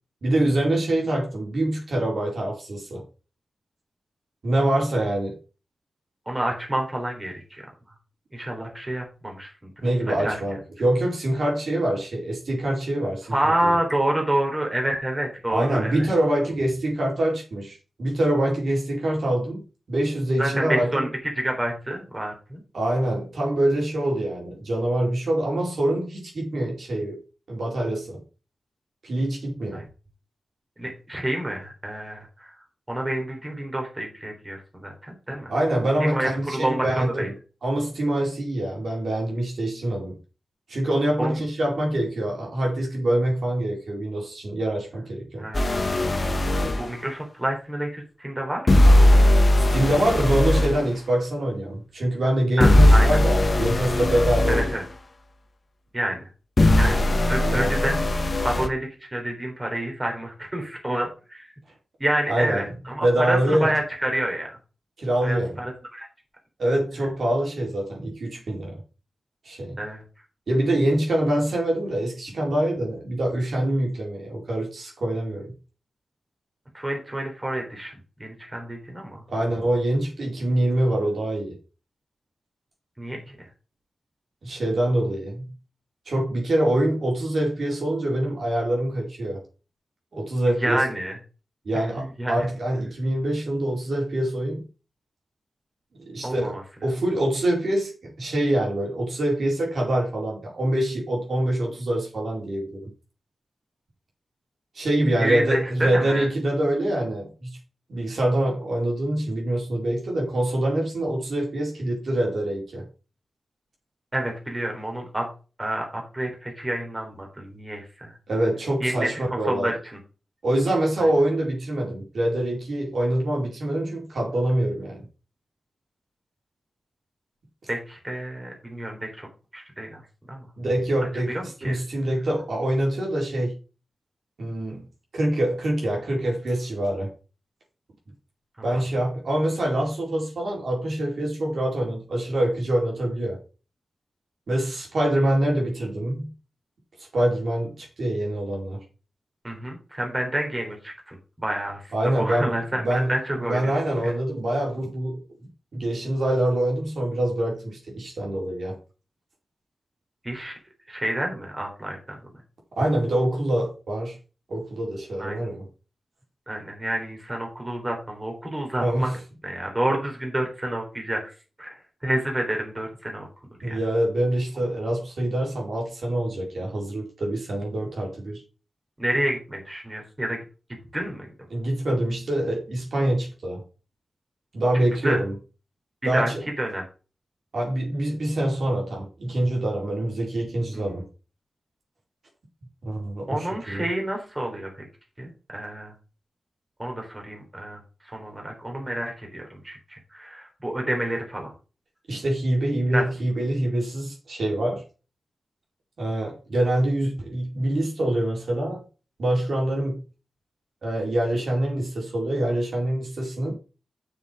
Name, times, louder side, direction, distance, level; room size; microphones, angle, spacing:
voice 1, 0.2-3.0 4.4-5.4 9.8-13.4 13.6-13.7 15.5-21.1 22.7-27.2 27.5-28.2 29.0-29.8 35.5-37.3 37.6-40.2 40.7-45.5 49.7-54.8 57.4-57.8 62.3-62.7 63.0-63.7 65.0-65.6 66.6-68.8 69.4-69.8 70.5-75.5 79.3-81.6 84.4-85.5 86.1-89.4 90.1-90.8 91.6-94.6 96.1-102.9 104.7-107.6 107.9-112.9 118.3-119.7 120.4-125.0 130.6-133.6 134.4-134.8 135.1-137.1 138.6-143.4 144.5-146.3 147.1-148.8 151.9-153.1 153.4-155.2 155.7-158.8 162.8-164.2 164.5-165.6 168.8-169.2 173.6-178.4 181.5-183.6 184.5-185.3 186.0-186.4 187.5-191.0 192.8-193.8 202.1-204.8 206.0-208.8 209.2-210.0 210.8-213.5, right 1 dB, 70° right, 4.5 m, -25 dB
voice 2, 6.3-7.6 8.3-9.7 10.1-10.4 13.3-16.1 20.4-21.1 21.4-22.6 29.7-29.8 30.8-32.5 32.9-35.5 36.0-37.3 41.2-41.4 45.4-45.8 46.3-48.6 52.6-53.2 54.5-54.8 55.9-56.3 56.8-57.0 57.3-58.0 58.4-61.5 62.0-64.5 65.2-66.1 69.8-70.0 76.7-77.9 78.2-79.2 83.0-83.5 90.6-91.2 91.7-92.5 96.2-96.6 105.2-106.3 114.1-115.3 115.6-118.2 118.8-119.8 121.0-121.1 127.7-129.3 129.5-129.9 130.3-130.4 131.3-131.8 138.7-138.8 149.4-153.7 154.0-154.1 160.2-160.5 160.9-162.0 165.2-165.4 166.5-169.1 169.4-171.2 171.6-171.8 172.0-173.3 173.7-173.8 179.0-180.4 180.9-181.3 185.0-185.2 186.1-186.3 186.6-186.8 190.7-190.9 193.3-194.9 195.2-195.9 196.8-197.8 198.1-201.5 202.9-203.1, right 1 dB, 20° right, 3.7 m, -28 dB
sound 1, 45.5-46.8 48.7-50.8 52.6-54.7 56.6-58.7, left 1 dB, 35° left, 1.2 m, -18 dB
7.2 x 6.7 x 5.3 m
wide cardioid pair, 100°, 0 cm